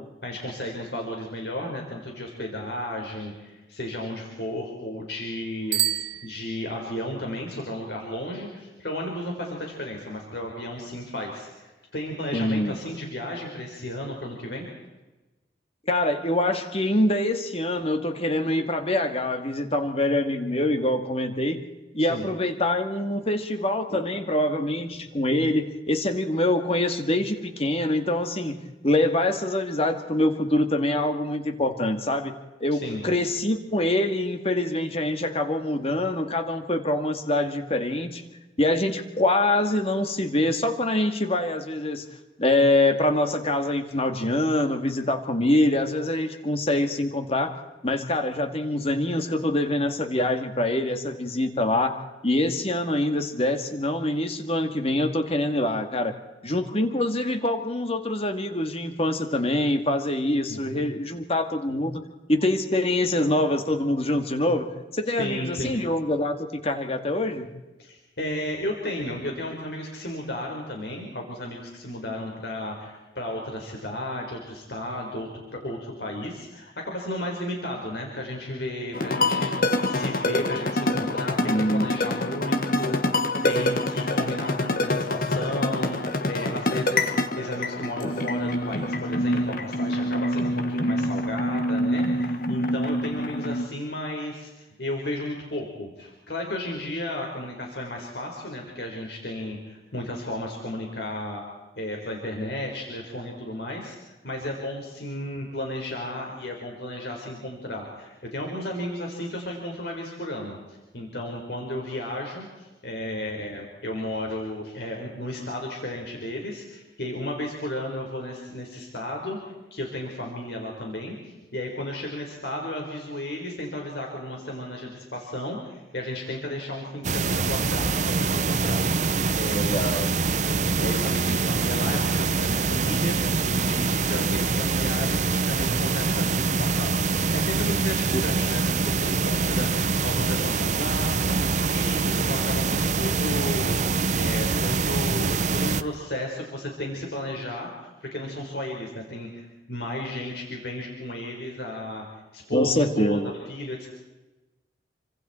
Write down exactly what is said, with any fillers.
a gente consegue uns valores melhor, né? Tanto de hospedagem, seja onde for, ou de, de avião também, se for um lugar longe. Para o ônibus não faz tanta diferença, mas para o avião sim faz. Tem planejamento uhum. assim de viagem para esse ano, para o ano que vem? Cara, eu acho que ainda esse ano eu tô querendo ir para B H, visitar um velho amigo meu, igual eu comentei, e sim. aproveitar em um festival também, provavelmente, com ele. Esse amigo meu eu conheço desde pequeno, então, assim, levar essas amizades pro meu futuro também é algo muito importante, sabe? Eu sim. cresci com ele e, infelizmente, a gente acabou mudando, cada um foi para uma cidade diferente, e a gente quase não se vê, só quando a gente vai, às vezes... É, para nossa casa em final de ano, visitar a família, às vezes a gente consegue se encontrar, mas cara, já tem uns aninhos que eu tô devendo essa viagem para ele, essa visita lá, e esse ano ainda, se der, se não, no início do ano que vem eu tô querendo ir lá, cara, junto com, inclusive com alguns outros amigos de infância também, fazer isso, juntar todo mundo e ter experiências novas, todo mundo junto de novo. Você tem sim, amigos assim de longa data que carrega até hoje? É, eu tenho, eu tenho alguns amigos que se mudaram também, alguns amigos que se mudaram para outra cidade, outro estado, outro, outro país. Acaba sendo mais limitado, né? Porque a gente vê, pra gente se ver, pra gente se encontrar, tem que planejar muito, tem que combinar com a situação. É, às vezes, esses amigos que moram fora do país, por exemplo, a passagem acaba sendo um pouquinho mais salgada, né? Então eu tenho amigos assim, mas eu vejo muito pouco. Claro que hoje em dia a comunicação é mais fácil, né? Porque a gente tem muitas formas de comunicar é, pela internet, telefone e tudo mais, mas é bom sim planejar e é bom planejar se encontrar. Eu tenho alguns amigos assim que eu só encontro uma vez por ano, então quando eu viajo, é, eu moro é, num estado diferente deles, e uma vez por ano eu vou nesse, nesse estado, que eu tenho família lá também. E aí, quando eu chego nesse estado, eu aviso eles, tento avisar com algumas semanas de antecipação, e a gente tenta deixar um fim de semana é um processo que você tem que se planejar, porque não são só eles, né? Tem mais gente que vem com eles, a esposa, a filha, etcétera.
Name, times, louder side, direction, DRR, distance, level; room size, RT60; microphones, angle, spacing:
voice 1, 0.2-14.7 22.0-22.3 23.9-24.0 32.7-33.0 60.5-60.8 65.2-65.8 67.8-101.4 101.8-110.6 110.9-119.4 119.7-128.8 129.4-130.2 130.5-136.9 137.3-143.8 144.1-152.0 152.3-153.9, left 1 dB, 70° left, 0 dB, 4.5 m, -33 dB
Bicycle bell, 5.7-7.0, right 12 dB, 90° right, 2.0 m, -29 dB
voice 2, 12.3-12.8 15.9-21.6 21.9-28.6 28.8-32.4 32.6-38.2 38.6-42.1 42.4-47.5 47.8-52.0 52.2-56.1 56.4-62.0 62.3-64.7 64.9-67.5 81.5-81.9 129.4-130.1 138.1-138.2 152.5-153.3, left 1 dB, 35° left, 7 dB, 2.0 m, -25 dB
sound 1, 78.9-93.6, left 1 dB, 50° left, 1.6 m, -26 dB
sound 2, 127.0-145.8, right 4 dB, 40° right, 0.7 m, -24 dB
28.5 x 25.0 x 4.4 m, 1.1 s
head